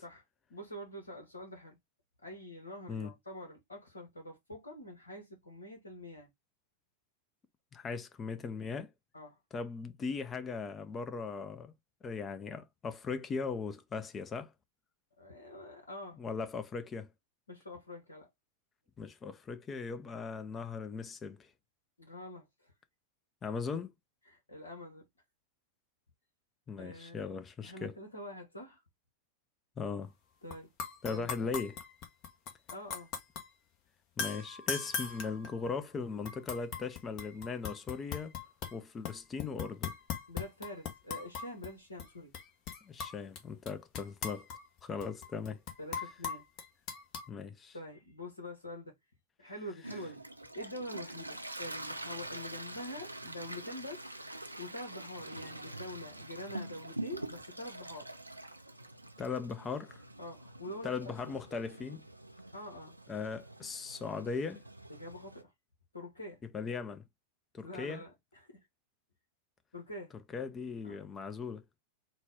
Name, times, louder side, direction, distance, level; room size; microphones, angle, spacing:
voice 1, 0.5-1.8 2.2-6.3 9.1-9.4 15.2-16.2 17.5-18.3 22.0-22.7 24.3-25.0 26.8-27.2 27.6-28.8 30.4-30.7 31.0-31.6 32.7-33.1 40.3-42.3 45.8-46.5 47.7-48.9 49.4-50.2 50.5-54.1 54.6-58.1 60.2-61.3 62.5-63.0 64.9-65.5 65.9-66.4 67.6-68.4 69.7-70.1 70.8-71.0, left 1 dB, 75° left, 1.1 m, -45 dB
voice 2, 7.7-8.9 9.5-11.7 12.0-14.5 16.2-17.1 19.0-21.5 23.4-23.9 26.7-27.9 29.8-30.1 31.0-31.8 34.2-38.3 38.7-39.9 42.9-44.5 44.8-45.6 47.3-47.8 59.2-60.0 60.8-62.0 63.1-64.6 66.5-67.0 67.5-68.0 70.1-71.8, left 5 dB, 20° left, 0.5 m, -38 dB
sound 1, 30.5-30.6 30.8-33.5 34.2-35.8 36.2-38.8 39.0-41.7 42.0-42.1 42.3-43.4 43.7-47.3, left 6 dB, 40° left, 0.9 m, -39 dB
Toilet flush, 49.8-65.4, right 1 dB, 85° right, 0.4 m, -45 dB
4.1 x 2.3 x 3.5 m
figure-of-eight pair, 90°, 0 cm